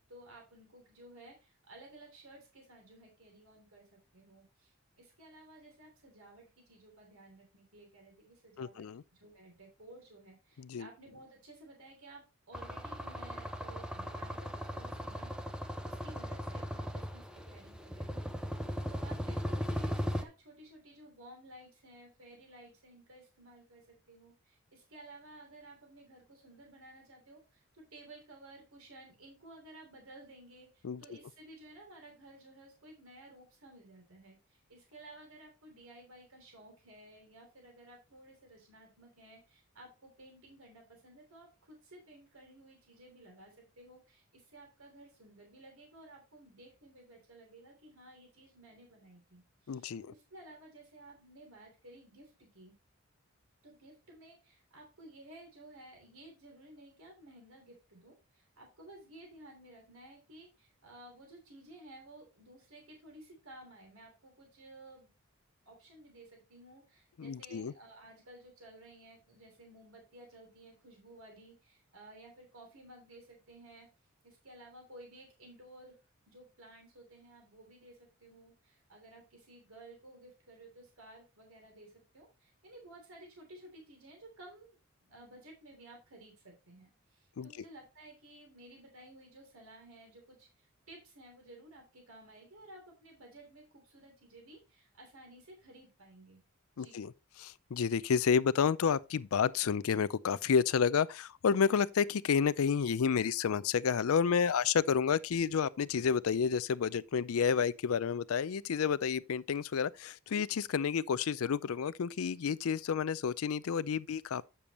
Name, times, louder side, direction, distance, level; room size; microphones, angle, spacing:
voice 1, 0.0-52.7 53.6-65.1 65.6-73.9 74.2-76.0 76.3-84.8 85.0-96.4 96.7-97.0, right 1 dB, 80° right, 3.1 m, -55 dB
voice 2, 8.6-9.0 10.6-10.9 30.8-31.0 49.7-50.1 67.2-67.7 87.4-87.5 96.8-97.1 97.4-114.4, left 6 dB, 80° left, 0.4 m, -30 dB
sound 1, 12.5-20.2, equal, 5° right, 0.6 m, -38 dB
8.6 x 6.8 x 3.0 m
head